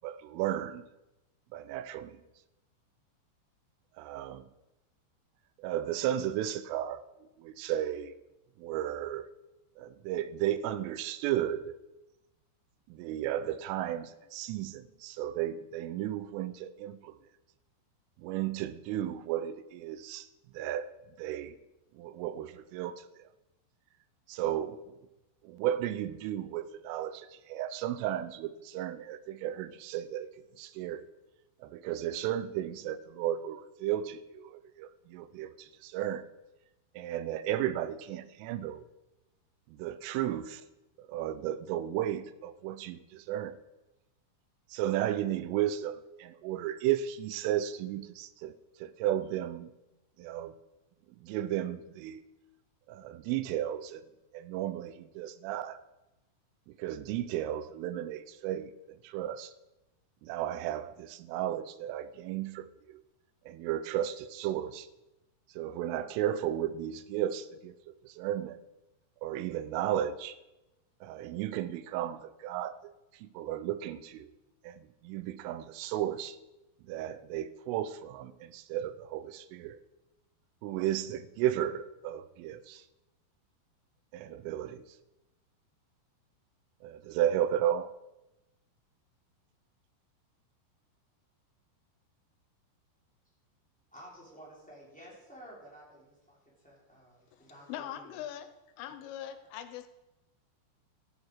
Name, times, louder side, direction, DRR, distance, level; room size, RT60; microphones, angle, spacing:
voice 1, 0.0-0.8 1.5-2.2 4.0-4.5 5.6-8.1 8.6-9.3 9.8-11.8 12.9-17.2 18.2-20.3 20.5-20.9 21.2-21.6 21.9-23.3 24.3-25.0 25.4-30.3 30.6-31.0 31.6-36.3 37.0-38.8 39.7-40.6 41.0-43.6 44.7-48.5 48.8-49.7 50.2-50.5 51.2-52.2 52.9-54.0 54.3-55.8 56.7-59.5 60.2-63.0 63.5-64.9 65.6-68.6 69.2-70.4 71.0-74.3 74.6-76.4 76.8-79.8 80.6-82.8 84.1-84.8 86.8-87.9, right 11 dB, 85° right, 14 dB, 3.2 m, -34 dB
voice 2, 93.9-98.2, equal, ahead, -5 dB, 2.8 m, -52 dB
voice 3, 97.7-98.5 98.8-99.9, left 11 dB, 85° left, 10 dB, 3.3 m, -41 dB
16.0 x 8.5 x 4.8 m, 0.97 s
omnidirectional pair, 5.7 m